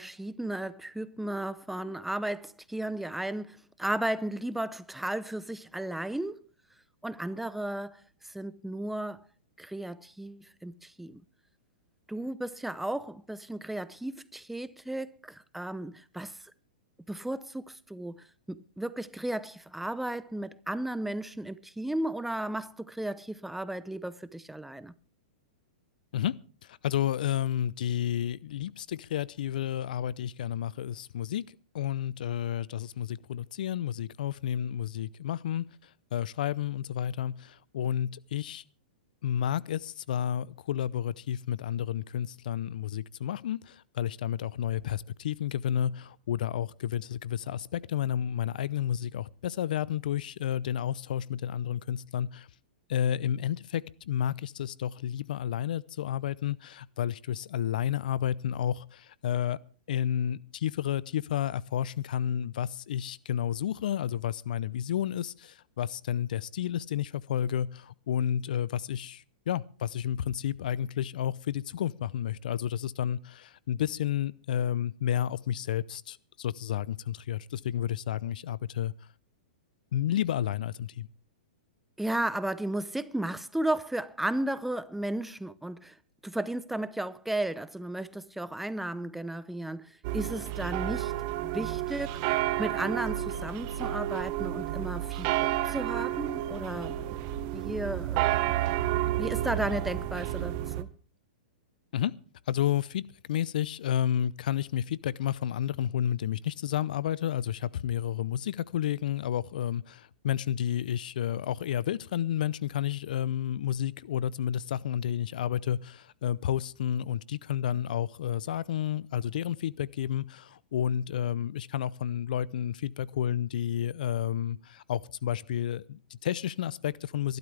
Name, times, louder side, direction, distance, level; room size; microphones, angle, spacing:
voice 1, 0.0-6.4 7.0-8.0 8.3-9.2 9.6-11.2 12.1-16.4 17.1-24.9 82.0-85.9 86.2-89.9 90.1-91.1 91.4-92.3 92.6-95.3 95.7-97.2 97.5-98.2 99.2-100.9, right 1 dB, 5° right, 0.7 m, -34 dB
voice 2, 26.7-35.7 36.1-38.6 39.2-52.5 52.9-59.6 59.9-78.9 79.9-81.1 101.9-102.1 102.5-127.4, left 10 dB, 70° left, 0.6 m, -31 dB
church bells big, 90.0-100.8, right 13 dB, 45° right, 1.2 m, -31 dB
22.5 x 12.0 x 3.4 m
hypercardioid pair, 125°, 5 cm